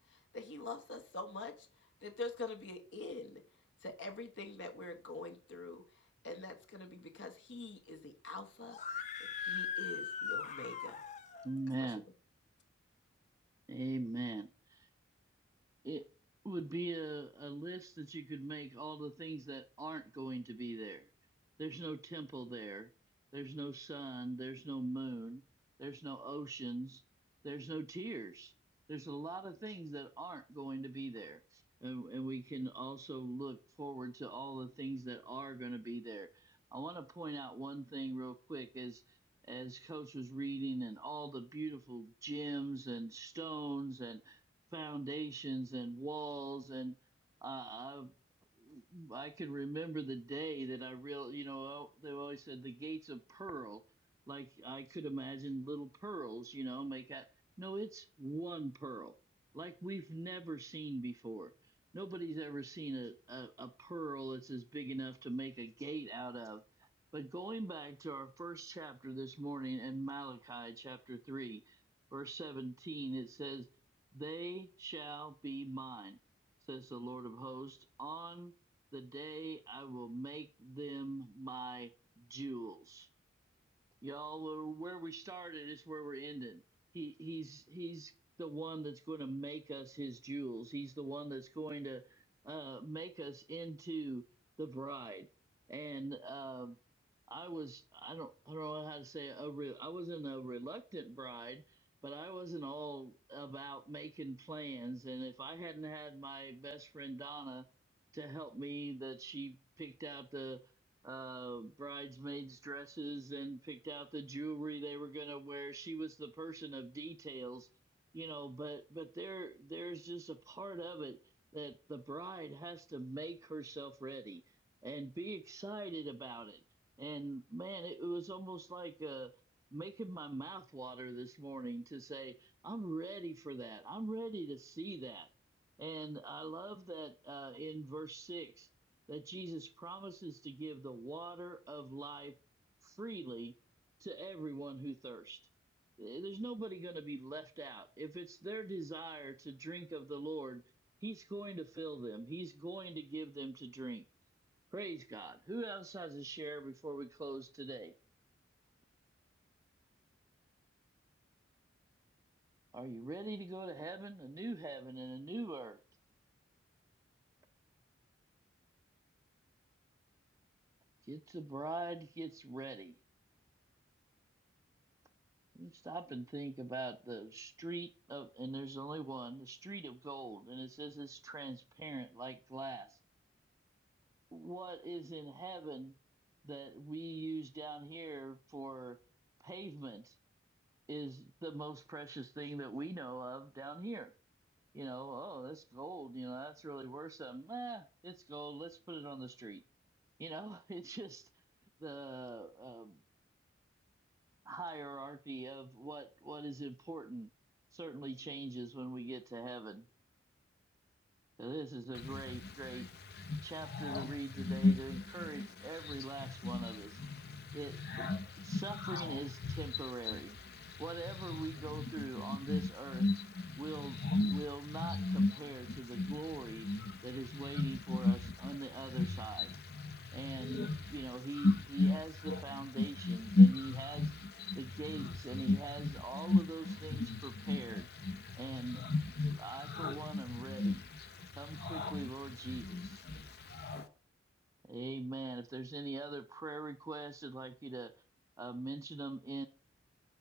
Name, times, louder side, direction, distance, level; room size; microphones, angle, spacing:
voice 1, 0.1-1.7 2.0-3.4 3.8-5.8 6.2-8.8 9.2-11.0, left 3 dB, 75° left, 1.2 m, -45 dB
Screaming, 8.7-11.5, left 7 dB, 40° left, 0.5 m, -40 dB
voice 2, 11.4-12.1 13.7-14.9 15.8-16.1 16.4-21.1 21.6-22.9 23.3-25.4 25.8-27.0 27.4-28.5 28.9-39.2 39.5-44.4 44.7-47.0 47.4-48.1 48.6-53.8 54.3-57.3 57.6-59.1 59.5-61.5 61.9-71.8 72.1-73.7 74.1-76.2 76.7-78.5 78.9-81.9 82.2-83.1 84.0-86.6 86.9-88.1 88.4-94.2 94.6-95.3 95.7-96.8 97.3-107.7 108.1-110.6 111.0-117.7 118.1-121.2 121.5-124.4 124.8-126.6 127.0-129.3 129.7-135.3 135.8-138.7 139.1-142.4 142.8-143.5 144.0-145.4 146.0-150.6 151.0-154.0 154.7-157.9 162.7-165.8 171.1-173.0 175.5-183.0 184.3-185.9 186.4-189.0 189.4-190.2 190.9-194.1 194.7-199.6 200.2-201.3 201.8-203.0 204.5-207.3 207.7-209.9 211.4-212.9 213.4-217.0 217.5-218.1 218.4-220.3 220.8-223.1 223.6-224.0 224.2-226.7 227.0-229.5 230.1-234.1 234.6-237.9 238.3-238.8 239.4-240.8 241.3-243.0 244.7-247.9 248.4-249.5, right 2 dB, 15° right, 0.4 m, -43 dB
voice 3, 211.9-243.9, left 2 dB, 55° left, 0.9 m, -36 dB
5.7 x 4.2 x 5.8 m
head